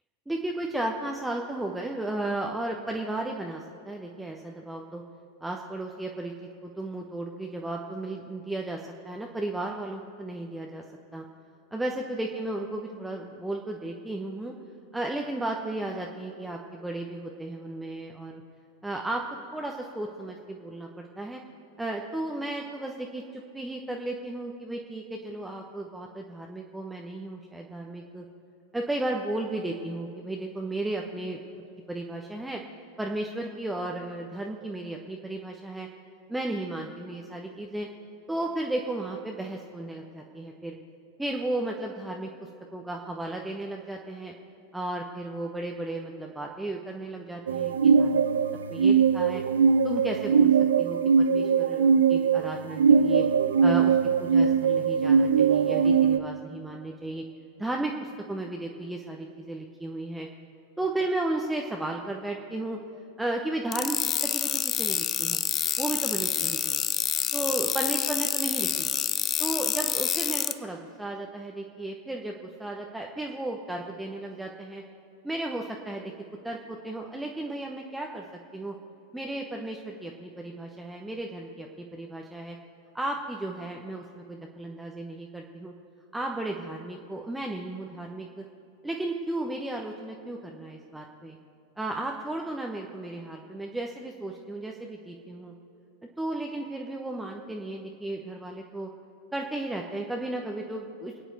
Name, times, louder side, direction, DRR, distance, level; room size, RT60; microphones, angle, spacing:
voice 1, 0.3-5.0 5.4-6.3 6.6-10.8 11.1-11.2 11.7-14.5 14.9-18.4 18.8-19.2 19.5-21.4 21.8-28.2 28.7-31.4 31.9-32.6 33.0-35.9 36.3-37.9 38.3-40.8 41.2-42.3 42.7-44.3 44.7-48.2 48.7-49.4 49.8-50.5 50.8-53.2 53.6-57.2 57.6-60.3 60.8-62.8 63.2-64.0 64.3-65.4 65.8-66.8 67.3-68.9 69.4-74.8 75.2-76.1 76.4-78.2 78.5-78.7 79.1-82.6 82.9-85.7 86.1-88.4 88.8-91.4 91.8-95.5 96.2-98.9 99.3-101.1, right 2 dB, 5° right, 1 dB, 1.0 m, -34 dB
sound 1, 47.5-56.2, right 6 dB, 65° right, 0.5 m, -21 dB
sound 2, 63.7-70.5, left 9 dB, 25° left, 0.5 m, -27 dB
26.0 x 9.2 x 4.1 m, 2.6 s
figure-of-eight pair, 90°, 0 cm